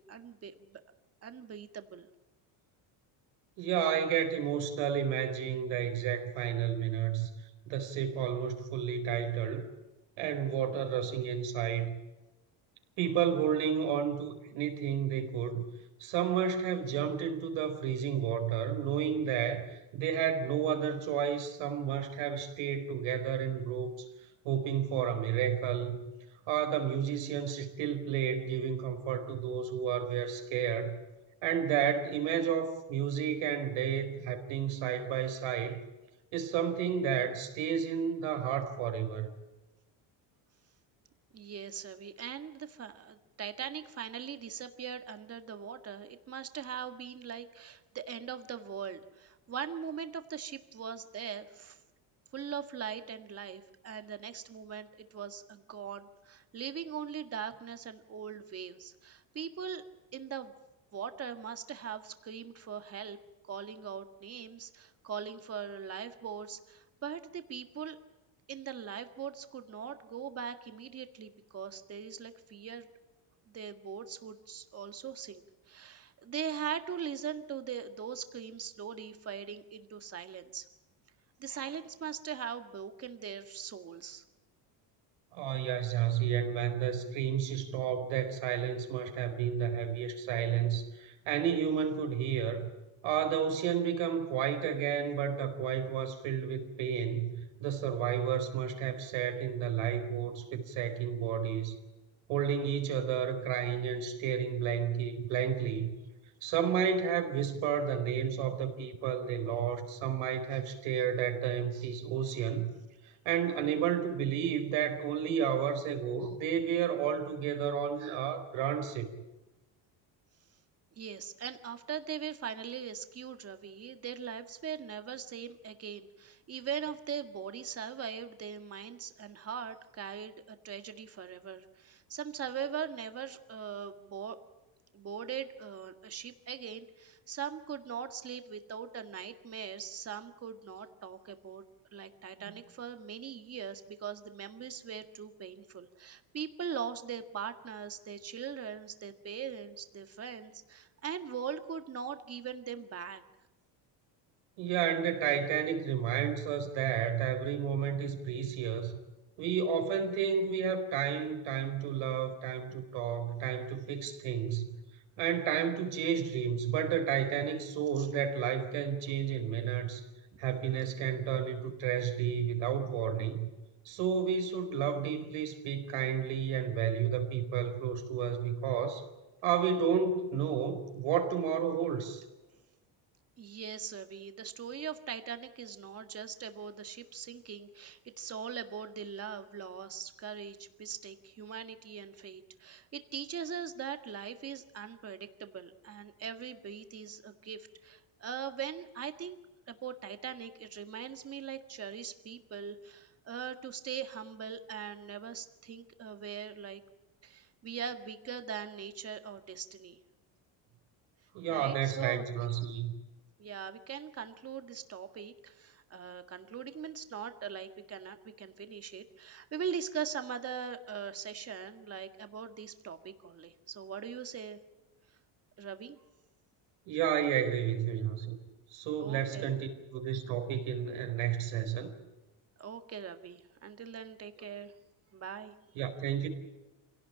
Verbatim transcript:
unbe- unbeatable. Yeah, I get emotional imagining the exact final minutes, the ship almost fully titled, and water rushing inside. People holding on to anything they could. Some must have jumped into the freezing water, knowing that they had no other choice. Some must have stayed together in groups, hoping for a miracle. Or the musicians still played, giving comfort to those who are were scared. And that image of music and death happening side by side is something that stays in the heart forever. Yes, Ravi. And the fi- Titanic finally disappeared under the water. It must have been like the end of the world. One moment of the ship was there, f- full of light and life, and the next moment it was uh, gone, leaving only darkness and old waves. People in the water must have screamed for help, calling out names, calling for lifeboats, but the people in the lifeboats could not go back immediately because there is like fear their boats would s- also sink. They had to listen to the, those screams slowly fading into silence. The silence must have broken their souls. Oh, yes, Jhansi. And when the screams stopped, that silence must have been the heaviest silence any human could hear. Uh, the ocean became quiet again, but the quiet was filled with pain. The survivors must have sat in the lifeboats with sagging bodies, holding each other, crying and staring blankly, blankly. Some might have whispered the names of the people they lost, some might have stared at the empty ocean and unable to believe that only hours ago they were all together on a grand ship. Yes, and after they were finally rescued, Ravi, their lives were never same again. Even if their bodies survived, their minds and heart carried a tragedy forever. Some survivor never uh, bo- boarded uh, a ship again. Some could not sleep without a nightmares. Some could not talk about like Titanic for many years because the memories were too painful. People lost their partners, their children, their parents, their friends, and world could not given them back. Yeah, and the Titanic reminds us that every moment is precious. We often think we have time, time to love, time to talk, time to fix things, and time to chase dreams. But the Titanic shows that life can change in minutes. Happiness can turn into tragedy without warning. So we should love deeply, speak kindly, and value the people close to us because uh, we don't know what tomorrow holds. Yes, Ravi. The story of Titanic is not just about the ship sinking, it's all about the love, loss, courage, mistake, humanity, and fate. It teaches us that life is unpredictable and every breath is a gift. Uh, when I think about Titanic, it reminds me like cherish people, uh, to stay humble and never s- think uh, where like we are bigger than nature or destiny, Yeah, right? that's right, So Jhansi. yeah, we can conclude this topic. Uh, concluding means not uh, like we cannot we can finish it. We will discuss some other uh, session like about this topic only. So what do you say, Ravi? Yeah, I agree with you, Jhansi. So let's Okay, continue this topic in a next session. okay, Ravi. Until then, take care. Bye. Yeah, thank you.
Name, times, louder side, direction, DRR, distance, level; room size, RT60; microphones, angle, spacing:
voice 1, 0.1-0.8 1.2-2.1 41.3-51.8 52.3-59.8 60.1-60.5 60.9-63.2 63.4-68.0 68.5-72.9 73.5-80.7 81.4-84.2 121.0-134.4 134.9-141.6 141.9-153.2 168.0-168.1 183.4-199.4 199.7-206.8 207.2-210.0 211.5-212.2 213.4-224.6 225.6-226.0 229.0-229.5 232.6-234.7 235.1-235.5, right 8 dB, 30° right, 8 dB, 1.8 m, -41 dB
voice 2, 3.6-7.3 7.7-9.7 10.2-12.0 13.0-15.6 16.0-23.9 24.4-26.0 26.5-31.0 31.4-35.8 36.3-39.3 81.5-81.6 85.3-92.7 93.0-101.8 102.3-105.9 106.4-112.7 113.2-119.1 154.6-159.0 159.4-164.7 165.2-170.0 170.4-173.5 173.8-179.0 179.4-182.2 211.3-212.9 226.9-228.4 228.7-231.9 235.7-236.3, right 8 dB, 80° right, 6 dB, 4.6 m, -31 dB
26.0 x 17.5 x 8.9 m, 1.1 s
cardioid pair, 145°, 48 cm